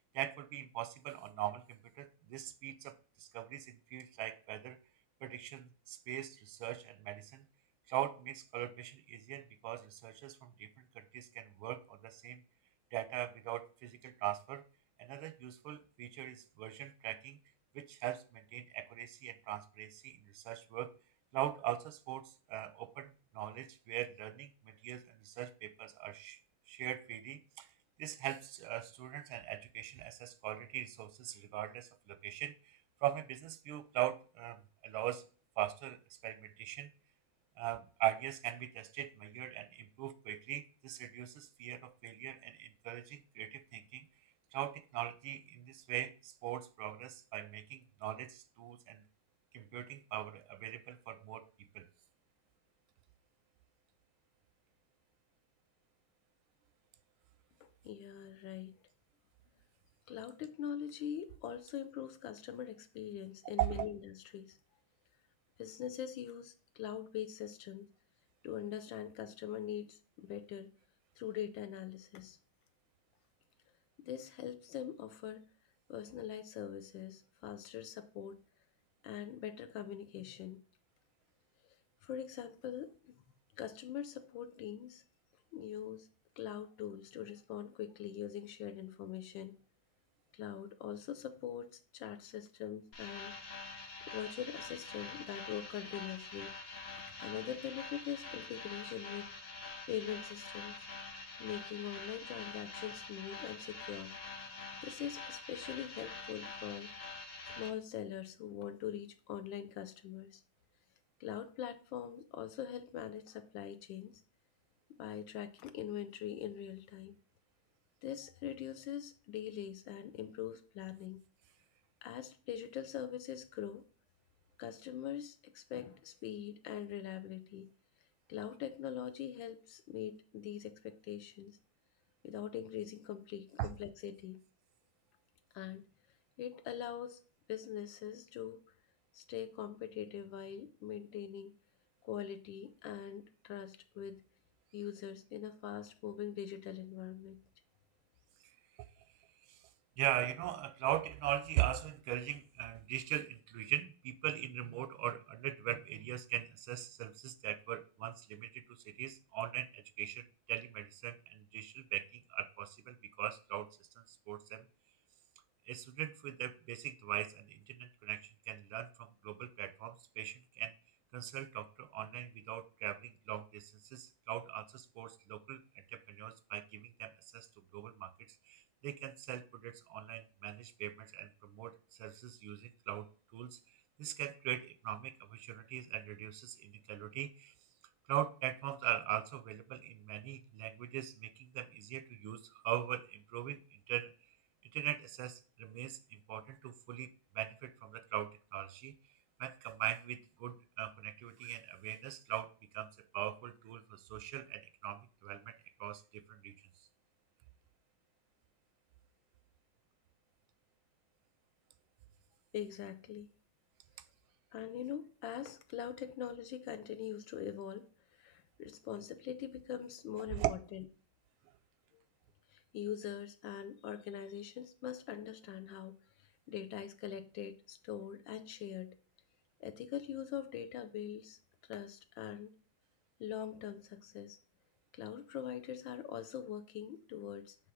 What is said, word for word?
That would be impossible on normal computers. This speeds up discoveries in fields like weather prediction, space research, and medicine. Cloud makes collaboration easier because researchers from different countries can work on the same data without physical transfer. Another useful feature is version tracking, which helps maintain accuracy and transparency in research work. Cloud also supports uh, open knowledge where learning materials and research papers are sh- shared freely. This helps uh, students and education access quality resources regardless of location. From a business view, cloud um, allows faster experimentation. Uh, ideas can be tested, measured, and improved quickly. This reduces fear of failure and encouraging creative thinking. Cloud technology, in this way, supports progress by making knowledge, tools, and computing power available for more people. Yeah, right. Cloud technology also improves customer experience in many industries. Businesses use cloud based systems to understand customer needs better through data analysis. This helps them offer personalized services, faster support, and better communication. For example, customer support teams use cloud tools to respond quickly using shared information. Cloud also supports chat systems and virtual assistants that work continuously. Another benefit is integration with payment systems, making online transactions smooth and secure. This is especially helpful for small sellers who want to reach online customers. Cloud platforms also help manage supply chains by tracking inventory in real time. This reduces delays and improves planning. As digital services grow, customers expect speed and reliability. Cloud technology helps meet these expectations without increasing complete complexity, and it allows businesses to stay competitive while maintaining quality and trust with users in a fast moving digital environment. Yeah, you know, uh, cloud technology also encouraging uh, digital inclusion. People in remote or underdeveloped areas can access services that were once limited to cities. Online education, telemedicine, and digital banking are possible because cloud systems support them. A student with a basic device and internet connection can learn from global platforms. Patients can consult doctor online without traveling long distances. Cloud also supports local entrepreneurs by giving them access to global markets. They can sell products online, manage payments, and promote services using cloud tools. This can create economic opportunities and reduces inequality. Cloud platforms are also available in many languages, making them easier to use. However, improving inter- internet access remains important to fully benefit from the cloud technology. When combined with good uh, connectivity and awareness, cloud becomes a powerful tool for social and economic development across different regions. Exactly. And you know, as cloud technology continues to evolve, responsibility becomes more important. Users and organizations must understand how data is collected, stored, and shared. Ethical use of data builds trust and long term success. Cloud providers are also working towards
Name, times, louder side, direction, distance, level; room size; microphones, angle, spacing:
voice 1, 0.1-2.9 3.2-4.8 5.2-7.4 7.9-10.7 10.9-12.4 12.9-14.6 15.0-17.4 17.7-20.9 21.3-26.4 26.7-27.7 28.0-35.2 35.6-36.0 36.2-36.9 37.6-44.0 44.5-49.0 49.5-51.5 51.7-51.9 63.6-63.9 133.6-133.7 150.0-163.7 164.3-164.6 165.7-168.2 168.5-170.7 171.1-177.5 177.7-178.1 178.5-181.7 182.0-183.1 183.3-183.5 184.0-187.5 188.1-193.6 193.9-194.1 194.7-197.1 197.3-198.9 199.4-202.9 203.1-206.5 220.4-220.5, right 14 dB, 85° right, 1.4 m, -40 dB
voice 2, 57.8-58.7 60.1-64.6 65.6-67.9 68.4-70.7 71.2-72.4 74.0-75.5 75.9-78.4 79.0-80.6 82.0-83.1 83.6-85.0 85.5-86.1 86.4-89.6 90.3-93.3 94.1-96.5 97.2-99.3 99.9-100.8 101.4-104.1 104.8-106.9 107.4-110.4 111.2-114.1 115.0-117.2 118.0-121.2 122.0-123.8 124.6-127.7 128.3-131.6 132.2-134.4 135.5-135.8 136.4-137.2 137.5-138.6 139.1-141.5 142.0-144.2 144.7-147.4 212.5-213.3 214.5-217.9 218.2-220.8 222.5-229.0 229.6-232.5 233.2-234.4 234.9-237.6, left 10 dB, 75° left, 1.2 m, -43 dB
sound 1, 92.9-107.7, left 3 dB, 55° left, 0.7 m, -46 dB
7.0 x 3.1 x 4.6 m
omnidirectional pair, 2.2 m